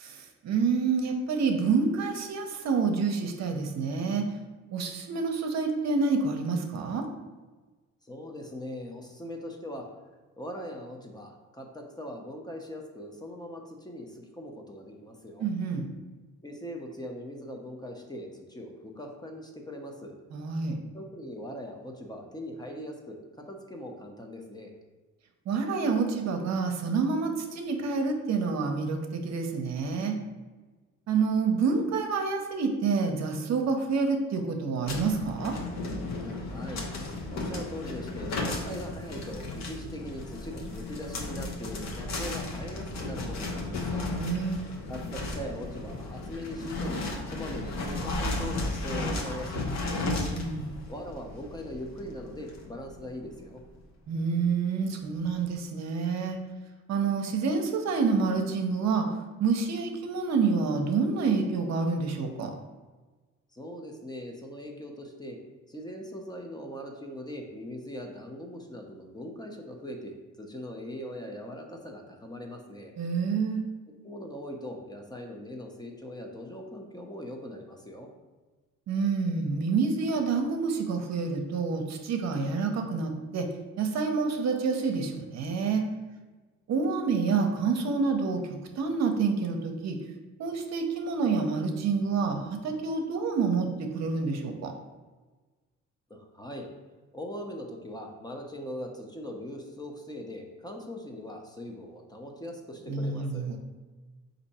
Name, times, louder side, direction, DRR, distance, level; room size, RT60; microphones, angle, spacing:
voice 1, 0.0-4.3 4.7-7.1 15.4-15.9 20.3-20.8 25.5-30.2 31.1-35.6 44.1-44.6 50.3-50.7 54.1-56.4 56.9-59.0 59.4-62.5 73.0-73.6 78.9-83.5 83.8-85.8 86.7-88.4 88.8-90.0 90.4-94.7 102.9-103.6, right 4 dB, 60° right, 4 dB, 0.7 m, -28 dB
voice 2, 8.0-9.9 10.4-15.5 16.4-20.1 20.9-24.7 36.2-37.0 37.3-44.2 44.9-50.1 50.9-53.6 63.5-65.4 65.7-72.9 74.0-78.1 96.1-96.7 97.1-103.4, equal, 15° left, 1 dB, 0.6 m, -41 dB
sound 1, 34.8-53.6, left 2 dB, 60° left, 0.9 m, -34 dB
4.3 x 2.7 x 4.1 m, 1.3 s
cardioid pair, 90°, 30 cm